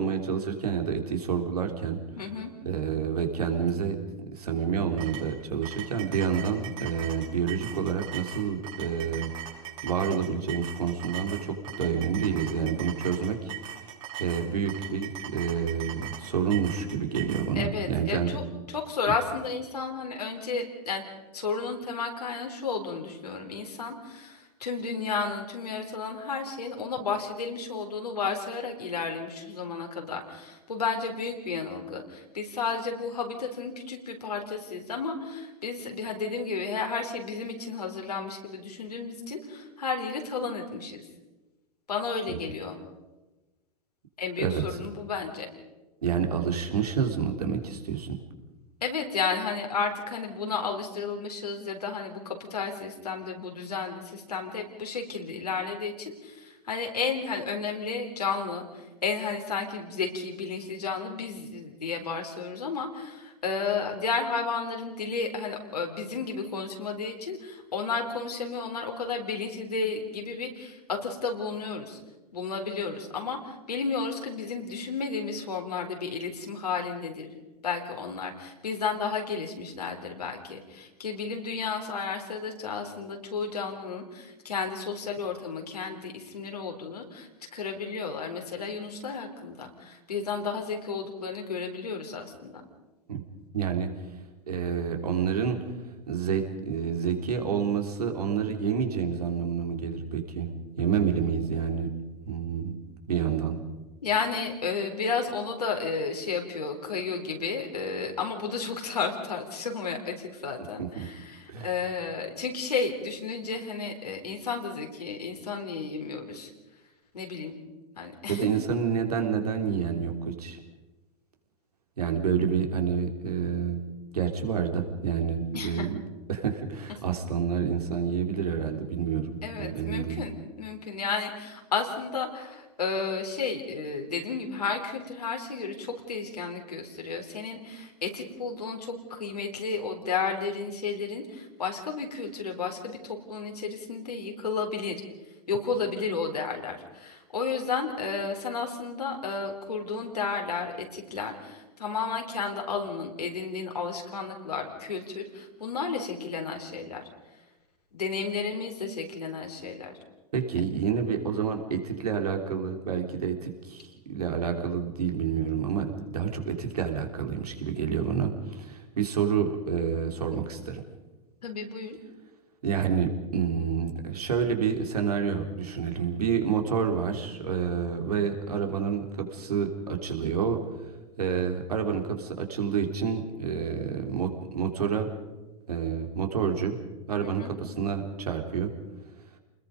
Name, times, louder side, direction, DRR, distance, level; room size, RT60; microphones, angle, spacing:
voice 1, 0.0-2.0 2.6-4.0 4.3-9.3 9.8-13.5 14.2-18.4 42.3-42.4 44.4-44.8 46.0-48.2 93.1-93.2 93.5-93.9 94.5-95.6 96.1-100.5 100.8-101.9 102.3-102.8 103.1-103.6 110.8-111.1 111.5-111.7 118.3-120.6 122.0-123.8 124.1-126.0 126.3-130.2 160.3-170.8 172.6-180.6 181.2-185.1 185.7-186.8 187.1-188.7, right 7 dB, 75° right, 4 dB, 3.6 m, -28 dB
voice 2, 2.2-2.5 17.6-18.4 18.7-21.0 21.3-41.0 41.9-42.8 44.2-45.5 48.8-58.6 59.0-72.0 72.3-77.3 77.6-92.6 104.0-116.5 117.1-117.5 118.0-118.5 125.5-125.9 129.4-145.0 145.5-157.0 157.9-160.0 171.4-172.0 187.2-187.5, left 5 dB, 80° left, 3 dB, 3.9 m, -32 dB
sound 1, 5.0-17.5, right 11 dB, 60° right, 5.2 m, -40 dB
29.5 x 21.0 x 5.3 m, 1.1 s
figure-of-eight pair, 95°, 20 cm